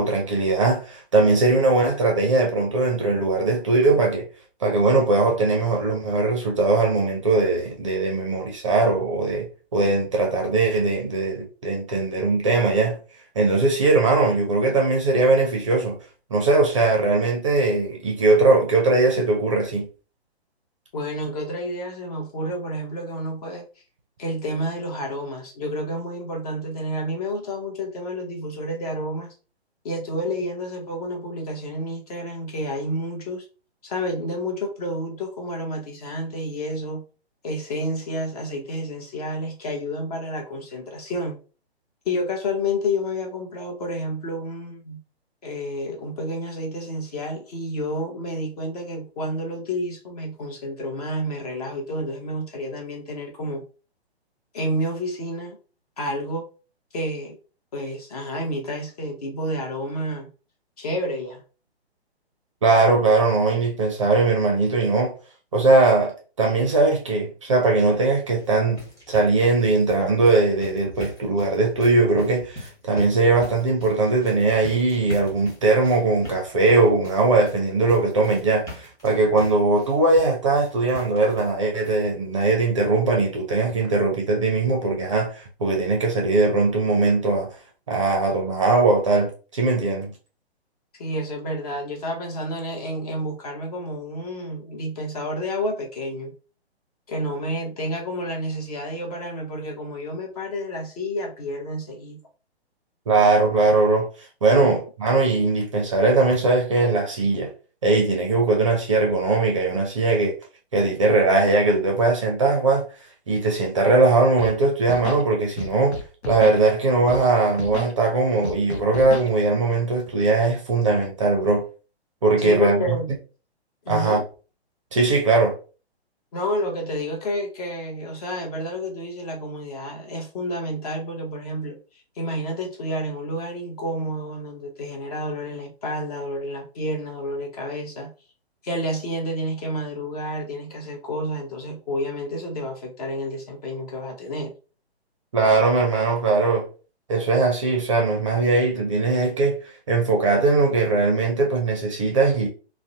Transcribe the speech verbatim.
tranquilidad, también sería una buena estrategia de pronto dentro del lugar de estudio para que, para que bueno, puedas obtener mejor- los mejores resultados al momento de, de- de memorizar o de, o de tratar de, de- de- de entender un tema ya. Entonces sí, hermano, yo creo que también sería beneficioso. No sé, o sea, realmente, ¿y qué otro, qué otra idea se te ocurre así? Bueno, ¿qué otra idea se me ocurre? Por ejemplo, que uno puede, el tema de los aromas. Yo creo que es muy importante tener, a mí me ha gustado mucho el tema de los difusores de aromas y estuve leyendo hace poco una publicación en Instagram que hay muchos, ¿saben? De muchos productos como aromatizantes y eso, esencias, aceites esenciales que ayudan para la concentración. Y yo casualmente yo me había comprado, por ejemplo, un, eh, un pequeño aceite esencial y yo me di cuenta que cuando lo utilizo me concentro más, me relajo y todo. Entonces me gustaría también tener como en mi oficina algo que, pues, ajá, emita ese tipo de aroma chévere ya. Claro, claro, no, indispensable, mi hermanito, y no. O sea, también sabes que, o sea, para que no tengas que estar saliendo y entrando de, de, de, pues, tu lugar de estudio, yo creo que también sería bastante importante tener ahí algún termo con café o con agua, dependiendo de lo que tomes ya. Para que cuando tú vayas a estar estudiando, ¿verdad? Nadie te, nadie te interrumpa ni tú tengas que interrumpirte a ti mismo porque, ajá, porque tienes que salir de pronto un momento a, a tomar agua o tal. ¿Sí me entiendes? Sí, eso es verdad. Yo estaba pensando en, en, en buscarme como un dispensador de agua pequeño, que no me tenga como la necesidad de yo pararme, porque como yo me pare de la silla, pierdo enseguida. Claro, claro, bro. Bueno, mano, y indispensable también sabes que es la silla. Ey, tienes que buscarte una silla ergonómica y una silla que, que a ti te relaje, ya que tú te puedas sentar, Juan, y te sientas relajado al momento de estudiar, mano, porque si no, la verdad es que no vas a, no vas a estar cómodo. Y yo creo que la comodidad al momento de estudiar es fundamental, bro. Porque Sí, porque realmente, ajá, ujú. sí, sí, claro. No, lo que te digo es que, que, o sea, es verdad lo que tú dices, la comunidad es fundamental porque, por ejemplo, imagínate estudiar en un lugar incómodo, en donde te genera dolor en la espalda, dolor en las piernas, dolor de cabeza, y al día siguiente tienes que madrugar, tienes que hacer cosas, entonces obviamente eso te va a afectar en el desempeño que vas a tener. Claro, mi hermano, claro, eso es así, o sea, no es más de ahí, tú tienes es que enfocarte en lo que realmente pues necesitas y,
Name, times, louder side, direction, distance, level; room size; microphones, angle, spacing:
voice 1, 0.0-4.2 4.6-9.5 9.7-13.0 13.4-16.0 16.3-19.9 62.6-65.1 65.5-87.6 87.9-90.1 103.1-104.1 104.4-107.5 107.8-110.4 110.7-112.9 113.3-116.0 116.3-121.6 122.2-122.8 123.9-124.2 124.9-125.6 145.3-146.7 147.1-152.5, right 3 dB, 30° right, 0.5 m, -20 dB
voice 2, 20.9-23.6 24.2-29.3 29.8-33.5 33.8-37.0 37.4-41.4 42.0-45.0 45.4-53.6 54.5-55.6 56.0-56.5 56.9-57.4 57.7-60.3 60.8-61.4 91.0-96.3 97.1-102.2 104.6-104.8 122.4-123.1 123.8-124.2 126.3-131.8 132.2-138.1 138.6-144.5, equal, 35° left, 0.7 m, -30 dB
sound 1, 68.3-81.6 81.8-82.0 82.4-82.5 82.8-82.9, left 1 dB, 10° left, 1.0 m, -42 dB
Scratching (performance technique), 114.4-114.5 114.8-115.2 115.6-116.6 117.1-117.2 117.5-117.9 118.4-119.3, left 3 dB, 90° left, 0.6 m, -33 dB
2.5 x 2.0 x 2.7 m
figure-of-eight pair, 130°, 33 cm